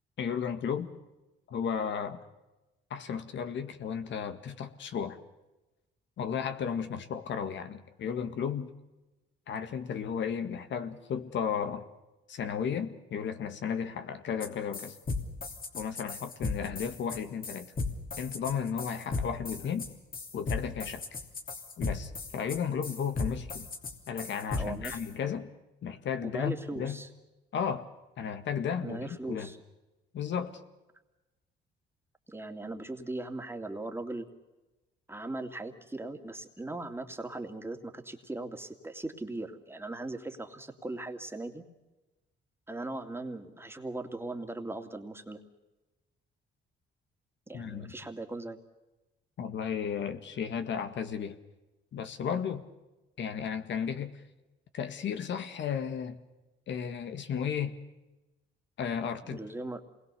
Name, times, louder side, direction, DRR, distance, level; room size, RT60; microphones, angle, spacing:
voice 1, 0.2-0.9 1.5-2.2 2.9-5.2 6.2-8.7 9.5-11.8 12.3-15.0 15.7-17.7 18.2-19.9 20.3-21.0 21.8-23.7 24.1-25.5 25.8-27.0 27.5-27.9 28.2-29.5 30.1-30.6 47.5-47.9 49.4-51.4 51.9-52.6 53.2-54.2 54.7-56.2 56.7-57.8 58.8-59.4, left 7 dB, 65° left, 8 dB, 1.8 m, -34 dB
sound 1, 14.4-14.5 14.7-25.1, left 3 dB, 45° left, 3.3 m, -36 dB
voice 2, 24.6-25.0 26.2-27.1 28.8-29.6 32.3-34.3 35.1-41.6 42.7-45.4 47.5-48.6 59.3-59.8, right 2 dB, 10° right, 5 dB, 2.5 m, -39 dB
27.5 x 21.0 x 6.9 m, 1.1 s
cardioid pair, 90°, 20 cm